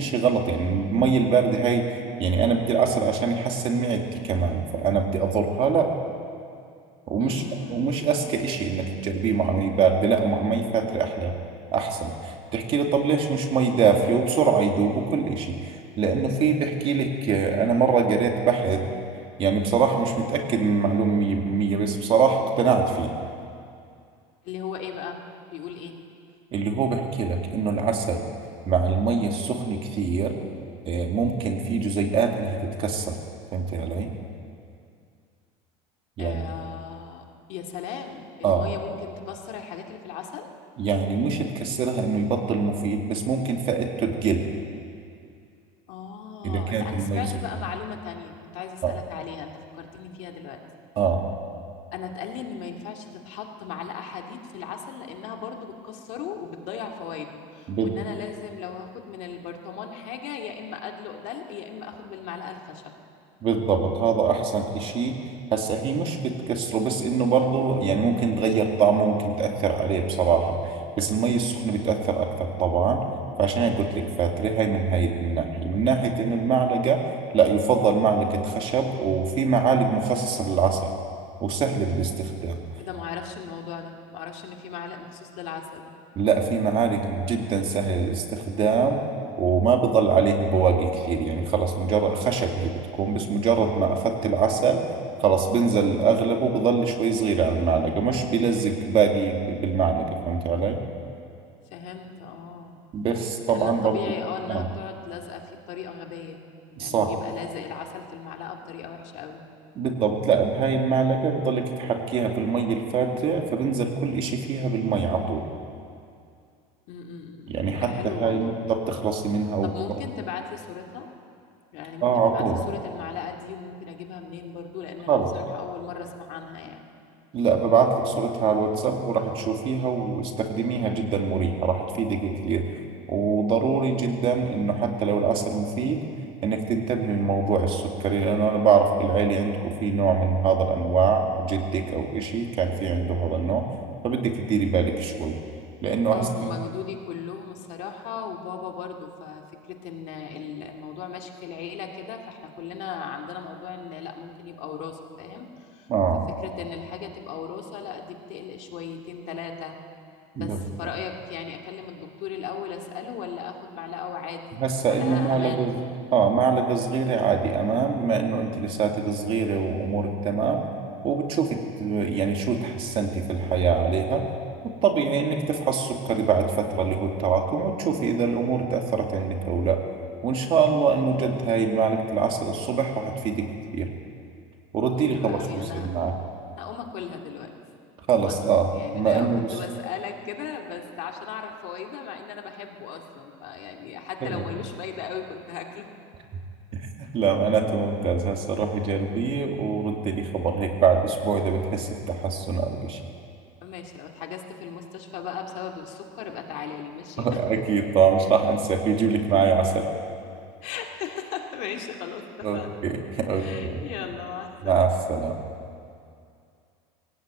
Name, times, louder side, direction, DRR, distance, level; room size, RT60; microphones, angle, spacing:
voice 1, 0.0-1.9 2.2-5.9 7.1-7.4 7.7-11.4 11.7-18.8 19.4-23.1 26.5-28.2 28.7-30.4 30.9-33.2 33.5-34.1 36.2-36.5 38.4-38.7 40.8-44.4 46.4-47.2 48.8-48.9 51.0-51.2 57.7-58.0 63.4-65.2 65.5-73.0 73.4-77.0 77.3-80.9 81.4-82.6 86.2-89.0 89.4-94.9 95.2-100.8 102.9-104.0 104.5-104.6 106.8-107.1 109.8-115.4 117.5-120.0 122.0-122.6 125.1-125.3 127.3-132.7 133.1-136.0 136.4-143.7 144.0-145.4 145.8-146.5 155.9-156.2 160.4-160.6 164.6-165.8 166.1-170.7 171.0-174.2 174.6-179.8 180.2-183.5 183.7-183.9 184.7-186.1 188.1-188.7 188.9-189.5 194.2-194.4 196.7-203.0 207.2-209.9 212.4-213.8 214.6-215.4, right 5 dB, 40° right, 4 dB, 2.4 m, -23 dB
voice 2, 7.2-7.9 24.4-25.2 25.5-26.0 36.2-37.2 37.5-40.5 45.9-50.6 51.9-62.8 82.8-85.8 101.7-102.8 103.5-106.4 106.7-109.4 116.9-118.6 119.6-121.1 121.7-126.8 146.1-149.4 149.7-155.9 156.4-159.8 160.3-165.7 184.9-185.9 186.6-187.5 188.3-195.9 203.6-207.4 210.6-212.8 213.3-214.9, left 7 dB, 60° left, 2 dB, 2.5 m, -37 dB
20.5 x 17.5 x 9.1 m, 2.4 s
cardioid pair, 140°, 14 cm